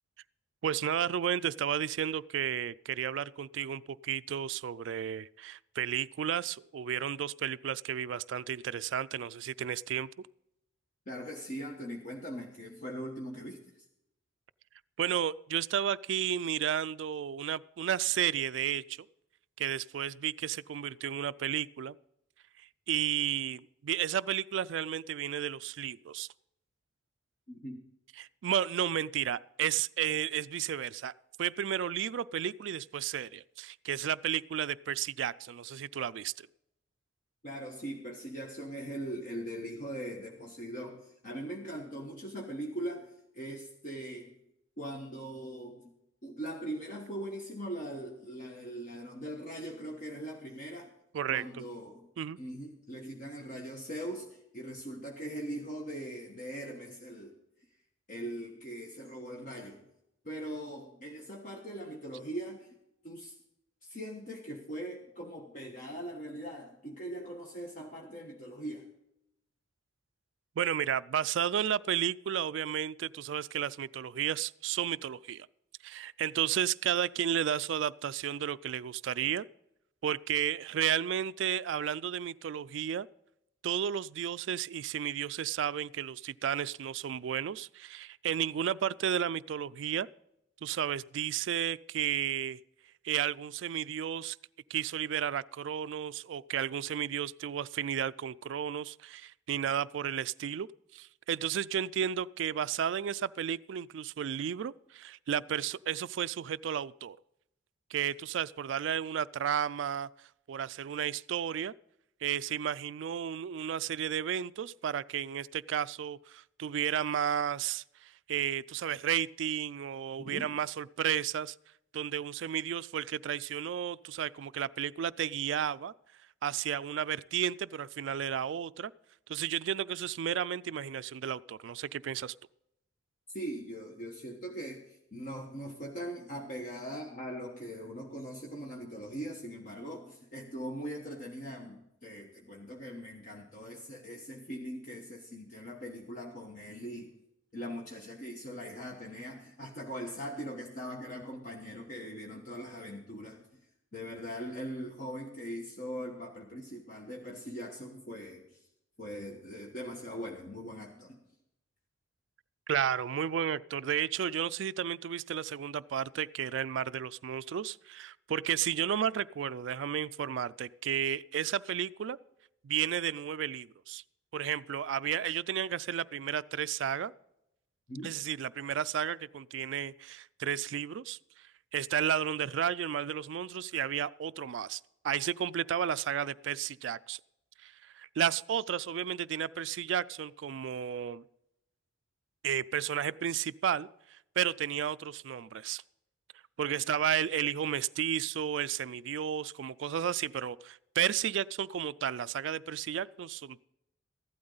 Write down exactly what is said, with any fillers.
Pues nada, Rubén, te estaba diciendo que quería hablar contigo un poquito sobre películas. Hubieron dos películas que vi bastante interesantes, no sé si tienes tiempo. Claro que sí, Anthony, cuéntame, ¿qué fue lo último que viste? Bueno, yo estaba aquí mirando una, una serie, de hecho, que después vi que se convirtió en una película. Y vi- esa película realmente viene de los libros. Ujú. Bueno, no, mentira, es, eh, es viceversa. Fue primero libro, película y después serie, que es la película de Percy Jackson, no sé si tú la viste. Claro, sí, Percy Jackson es el, el del hijo de, de Poseidón. A mí me encantó mucho esa película. Este, cuando la primera fue buenísima, la, la del ladrón del rayo, creo que era la primera, Correcto. cuando Ujú. ujú, le quitan el rayo a Zeus y resulta que es el hijo de, de Hermes, el, el que se robó el rayo. Pero en esa parte de la mitología, tú s- sientes que fue como pegada a la realidad. Tú que ya conoces esa parte de mitología. Bueno, mira, basado en la película, obviamente tú sabes que las mitologías son mitología. Entonces, cada quien le da su adaptación de lo que le gustaría, porque realmente, hablando de mitología, todos los dioses y semidioses saben que los titanes no son buenos. En ninguna parte de la mitología, tú sabes, dice que eh, algún semidios quiso liberar a Cronos o que algún semidios tuvo afinidad con Cronos, ni nada por el estilo. Entonces yo entiendo que basada en esa película, incluso el libro, la perso- eso fue sujeto al autor, que tú sabes, por darle una trama, por hacer una historia, eh, se imaginó un- una serie de eventos para que en este caso tuviera más, eh, tú sabes, rating o hubiera Ujú. más sorpresas, donde un semidios fue el que traicionó, tú sabes, como que la película te guiaba hacia una vertiente, pero al final era otra. Entonces yo entiendo que eso es meramente imaginación del autor, no sé qué piensas tú. Sí, yo, yo siento que no, no fue tan apegada a lo que uno conoce como la mitología, sin embargo, estuvo muy entretenida. Te, te cuento que me encantó ese, ese feeling que se sintió en la película con él y, y la muchacha que hizo la hija de Atenea, hasta con el sátiro que estaba, que era el compañero que vivieron todas las aventuras. De verdad, el, el joven que hizo el papel principal de Percy Jackson fue, fue de- demasiado bueno, muy buen actor. Claro, muy buen actor. De hecho, yo no sé si también tuviste la segunda parte, que era El Mar de los Monstruos, porque si yo no mal recuerdo, déjame informarte que esa película viene de nueve libros. Por ejemplo, había, ellos tenían que hacer la primera tres sagas, es decir, la primera saga que contiene tres libros. Está El Ladrón de Rayo, El Mar de los Monstruos y había otro más. Ahí se completaba la saga de Percy Jackson. Las otras, obviamente, tiene a Percy Jackson como eh, personaje principal, pero tenía otros nombres. Porque estaba el, el hijo mestizo, el semidios, como cosas así, pero Percy Jackson como tal, la saga de Percy Jackson son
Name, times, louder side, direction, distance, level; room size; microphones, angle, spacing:
voice 1, 0.6-10.1 15.0-19.1 19.6-22.0 22.9-26.3 28.2-31.1 31.4-36.5 51.1-51.4 52.2-52.4 70.6-75.5 75.8-79.5 80.0-83.1 83.6-90.1 90.6-92.6 93.0-94.4 94.7-100.7 100.9-107.2 107.9-110.1 110.5-111.7 112.2-121.6 121.9-125.9 126.4-128.9 129.3-132.3 162.7-172.2 172.6-174.0 174.3-177.1 178.0-181.5 181.7-187.2 187.6-191.2 192.4-195.8 196.6-203.6, right 9 dB, 75° right, 0.3 m, -32 dB
voice 2, 11.1-13.9 27.5-27.8 37.4-44.4 44.8-45.8 46.2-50.9 51.3-52.1 52.4-57.3 58.1-59.8 60.2-62.7 63.0-63.4 63.8-68.9 120.2-120.5 133.3-147.1 147.5-153.6 153.9-158.7 159.0-161.2 177.9-178.1, equal, 45° left, 1.3 m, -41 dB
15.0 x 12.5 x 3.9 m
head